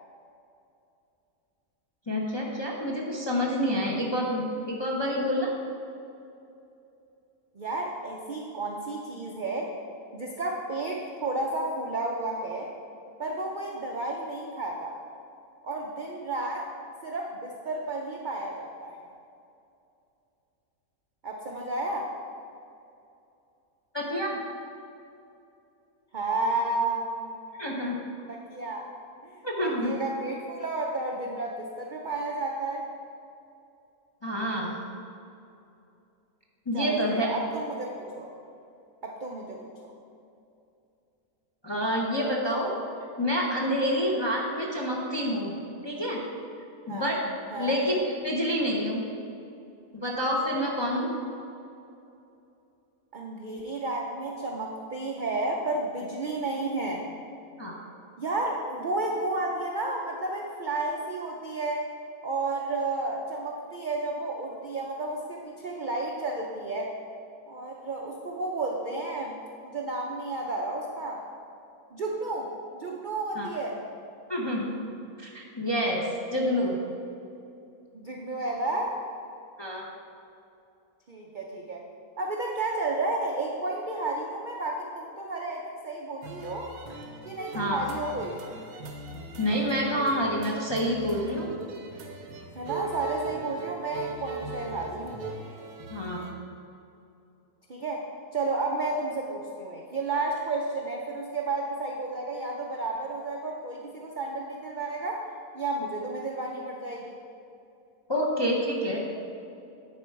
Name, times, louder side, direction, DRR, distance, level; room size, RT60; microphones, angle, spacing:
voice 1, 2.1-5.5 23.9-24.4 27.6-28.0 29.4-29.9 34.2-34.8 36.7-37.4 41.6-42.7 43.2-45.5 45.8-46.2 46.9-47.2 47.6-49.0 49.9-51.1 57.6-57.8 73.3-73.5 74.3-74.7 75.2-76.0 76.3-76.8 79.6-79.8 87.5-87.8 89.4-91.5 95.9-96.2 108.1-109.0, equal, 30° left, -3 dB, 0.5 m, -28 dB
voice 2, 7.5-9.7 10.1-12.7 13.2-15.0 15.6-16.7 17.0-19.0 21.2-22.1 26.1-27.4 28.3-28.9 29.2-29.3 29.6-32.8 36.7-38.3 39.0-39.9 46.9-47.1 47.5-47.8 53.1-57.1 58.2-61.9 62.2-66.9 67.5-69.4 69.6-71.2 71.9-73.8 77.9-79.0 81.1-81.8 82.2-86.7 87.2-88.4 92.6-95.2 97.7-98.0 98.3-105.3 105.5-107.1, right 2 dB, 60° right, 0 dB, 0.5 m, -32 dB
Campfire song, 86.2-96.3, right 3 dB, 85° right, 1.3 m, -40 dB
9.8 x 4.3 x 4.6 m, 2.7 s
omnidirectional pair, 1.6 m